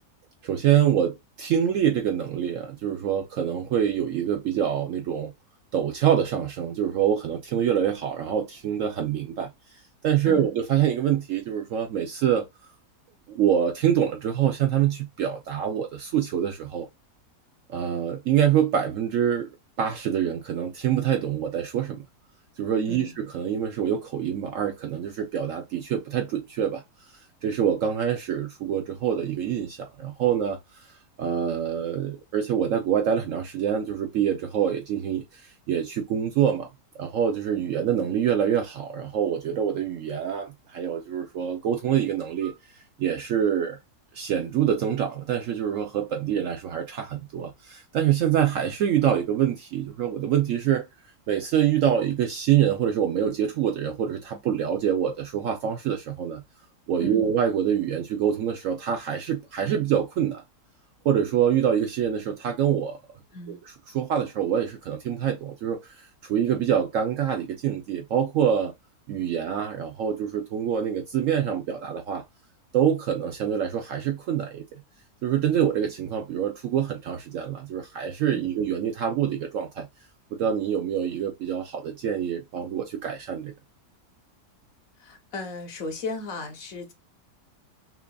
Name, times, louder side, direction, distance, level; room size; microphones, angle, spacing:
voice 1, 0.4-5.3 5.7-9.5 10.0-12.5 13.3-16.9 17.7-19.5 19.8-22.0 22.6-26.8 27.4-36.7 37.0-42.5 43.0-43.8 44.1-50.9 51.3-56.4 56.9-60.4 61.0-63.0 63.5-68.7 69.1-72.2 72.7-74.8 75.2-79.9 80.4-83.5, right 9 dB, 70° right, 0.8 m, -25 dB
voice 2, 85.0-86.9, left 3 dB, 60° left, 1.2 m, -36 dB
5.7 x 2.5 x 2.2 m
omnidirectional pair, 1.8 m